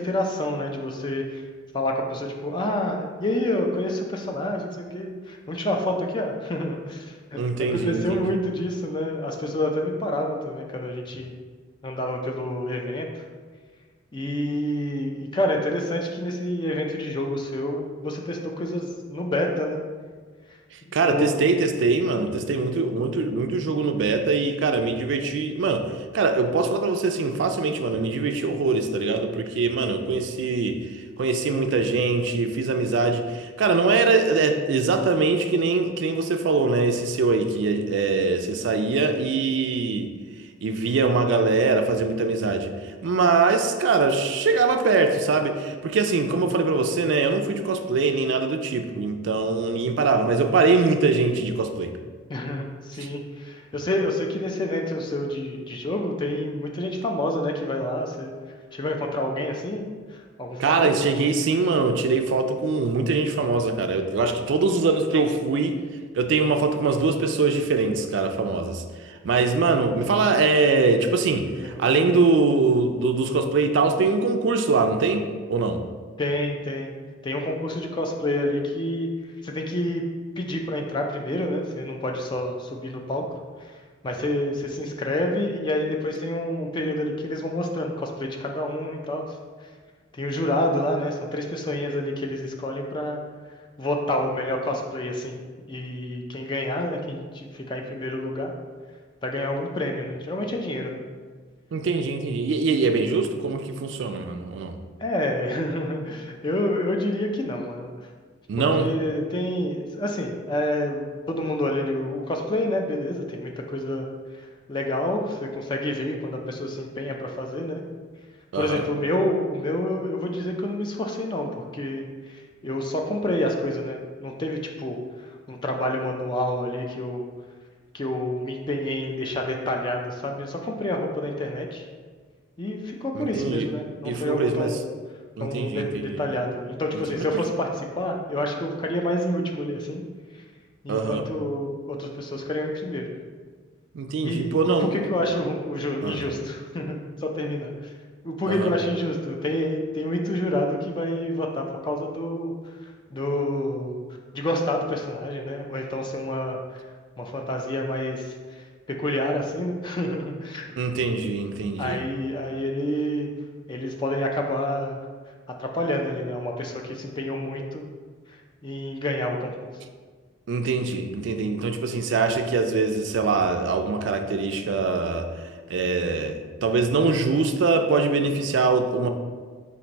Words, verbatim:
interação, né? De você falar com a pessoa, tipo, ah, e aí, eu conheço o personagem, não sei o quê. Vamos tirar uma foto aqui, ó. Entendi, Aconteceu entendi. muito disso, né? As pessoas até me paravam também quando a gente andava pelo evento. E, e, cara, é interessante que nesse evento de jogo seu, você testou coisas no beta, né? Cara, testei, Tipo, testei, mano. Testei muito, muito, muito jogo no beta e, cara, me diverti. Mano, cara, eu posso falar pra você assim, facilmente, mano, me diverti horrores, tá ligado? Porque, mano, eu conheci, conheci muita gente, fiz amizade. Cara, não era é, exatamente que nem, que nem você falou, né? Esse seu aí, que é, você saía e, e via uma galera, fazia muita amizade. Mas, cara, chegava perto, sabe? Porque assim, como eu falei pra você, né? Eu não fui de cosplay nem nada do tipo. Então, ninguém parava. Mas eu parei muita gente de cosplay. sim. Eu sei, eu sei que nesse evento seu de, de jogo tem muita gente famosa, né, que vai lá. Você chegou a encontrar alguém assim? Algum Cara, eu famoso? cheguei sim, mano. Tirei foto com muita gente famosa, cara. Eu, eu acho que todos os anos que eu fui, eu tenho uma foto com umas duas pessoas diferentes, cara, famosas. Mas, mano, me fala, é. Tipo assim, além do, do- dos cosplay e tal, tem um concurso lá, não tem? Ou não? Tem, tem. Tem um concurso de cosplay ali que você tem que pedir para entrar primeiro, né? Você não pode só subir no palco. Mas você, você se inscreve e aí depois tem um, um período ali que eles vão mostrando o cosplay de cada um e tal. Tem o jurado lá, né? São três pessoinhas ali que eles escolhem pra votar o melhor cosplay, assim. E quem ganhar, né? Quem ficar em primeiro lugar, vai ganhar algum prêmio, né? Geralmente é dinheiro, né? Entendi, entendi. E, e- é bem justo? Como que funciona, mano? Ou não? É, eu, eu diria que não, mano. Não? Porque tem, assim, é, todo mundo olha ali o cosplay, né? Beleza, tem muita coisa legal, você consegue ver quando a pessoa se empenha pra fazer, né? Por exemplo, o Aham. meu, o meu eu eu vou dizer que eu não me esforcei não, porque eu só comprei as coisas, né? Não teve tipo um trabalho manual ali que eu, que eu me empenhei em deixar detalhado, sabe? Eu só comprei a roupa da internet e ficou por isso mesmo, né? Entendi. Não E foi ficou por algo isso, mas. tão, tão Entendi, de- entendi. detalhado. Então, tipo assim, se eu fosse participar, eu acho que eu ficaria mais em último ali, assim, enquanto Aham. outras pessoas ficariam em primeiro. Entendi. Pô, E, e por que que eu não. acho o jogo Ah. injusto? Só terminando. O por que que eu acho Aham. injusto? Tem, tem muito jurado que vai votar por causa do, do, de gostar do personagem, né? Ou então ser uma, uma fantasia mais peculiar, assim, né? Entendi, entendi. Aí, aí ele, eles podem acabar atrapalhando ali, né? Uma pessoa que se empenhou muito em ganhar o concurso. Entendi, entendi. Então, tipo assim, você acha que às vezes, sei lá, alguma característica é, talvez não justa pode beneficiar uma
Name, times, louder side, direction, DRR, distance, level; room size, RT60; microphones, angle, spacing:
voice 1, 0.0-1.4 1.7-11.3 11.8-13.2 14.1-19.8 20.8-21.6 46.3-46.5 52.3-58.3 58.7-60.9 71.5-71.8 76.2-76.9 77.2-79.1 79.4-80.0 80.4-89.7 90.1-93.2 93.8-95.4 95.7-98.5 99.2-101.0 105.0-107.9 108.6-114.1 114.3-117.8 118.5-127.3 127.9-131.9 132.6-134.8 135.4-140.0 140.8-143.1 144.2-147.9 148.2-152.5 152.8-154.0 154.3-156.8 157.2-160.7 161.8-163.3 163.7-165.0 165.6-167.9 168.3-169.5, left 1 dB, 25° left, 2 dB, 0.4 m, -28 dB
voice 2, 7.4-8.2 20.9-40.1 40.6-42.7 43.0-51.9 53.0-53.1 60.6-65.8 66.2-75.8 101.7-104.8 108.5-108.9 118.5-118.9 133.1-133.7 134.0-134.8 135.4-136.4 137.3-137.4 140.9-141.3 143.9-145.0 146.0-146.2 148.5-148.7 160.8-162.0 170.5-175.3 175.7-179.1, right 4 dB, 70° right, 7 dB, 0.3 m, -23 dB
4.5 x 2.6 x 3.9 m, 1.5 s
head